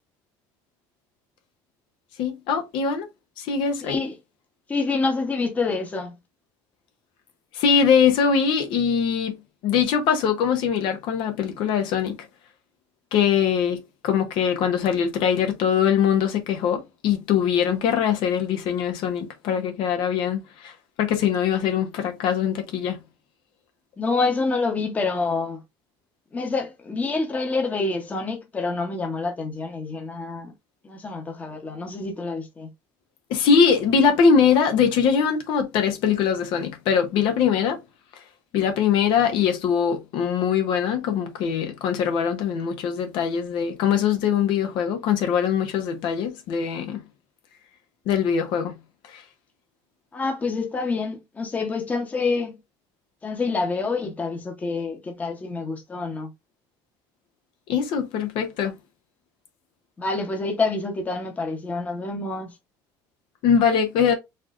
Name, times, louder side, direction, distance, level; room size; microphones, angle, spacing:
voice 1, 2.2-3.1 3.4-4.0 7.5-9.3 9.6-12.2 13.1-20.7 21.0-23.0 33.3-37.8 38.5-47.0 48.1-48.8 49.1-49.2 57.7-58.7 63.4-64.1, left 7 dB, 65° left, 0.9 m, -22 dB
voice 2, 3.8-4.1 4.7-6.1 24.0-25.6 26.3-30.5 30.8-32.7 50.1-52.6 53.2-56.3 60.0-62.5, left 3 dB, 15° left, 0.9 m, -27 dB
4.4 x 3.0 x 2.5 m
cardioid pair, 160°, 9 cm